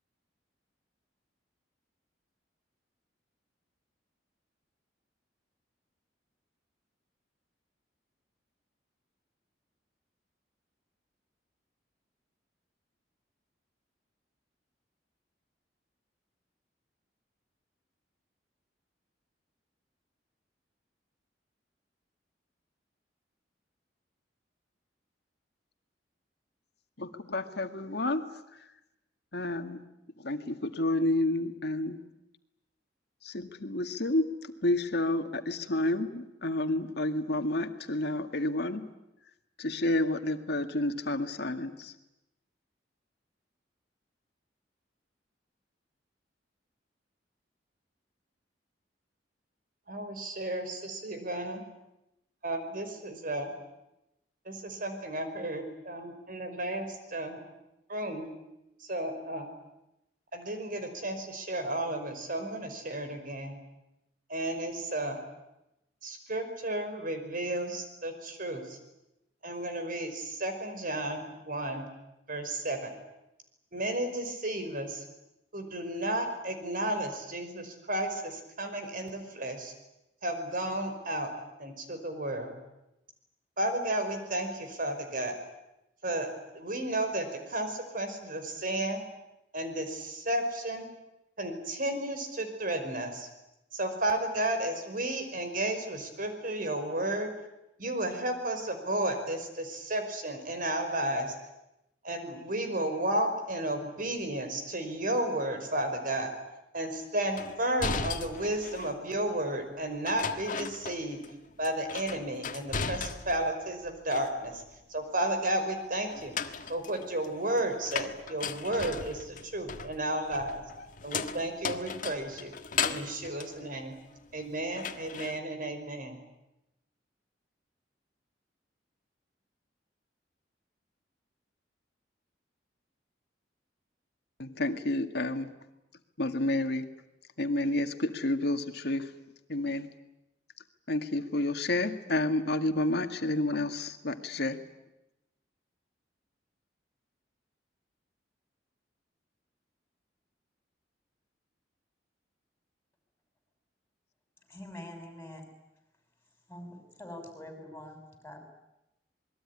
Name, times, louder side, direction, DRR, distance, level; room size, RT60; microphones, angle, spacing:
voice 1, 27.0-28.2 28.5-28.6 29.3-29.8 30.2-32.0 33.2-34.3 34.6-38.9 39.6-41.9 134.4-135.5 136.2-136.9 137.4-139.1 139.5-139.9 140.9-144.6, left 1 dB, 65° left, 7 dB, 2.0 m, -30 dB
voice 2, 49.9-51.6 52.4-53.5 54.5-57.4 57.9-58.3 58.8-59.5 60.3-63.5 64.3-65.2 66.0-68.8 69.4-71.9 72.3-72.9 73.7-75.0 75.5-79.7 80.2-81.3 81.6-82.5 83.6-85.4 86.0-89.0 89.5-90.8 91.4-93.3 93.7-97.3 97.8-101.4 102.0-106.3 106.7-111.2 111.6-116.3 116.7-120.6 121.0-122.5 122.8-123.9 124.3-126.2, right 1 dB, 50° right, 7 dB, 5.4 m, -33 dB
sound 1, 107.4-109.0 110.1-111.4 111.6-113.5 113.8-114.7 116.1-124.4 124.8-125.4, left 5 dB, 45° left, 1.5 m, -37 dB
voice 3, 154.5-155.5 156.5-158.5, left 1 dB, 10° left, 5 dB, 6.3 m, -45 dB
27.5 x 21.0 x 9.9 m, 0.89 s
head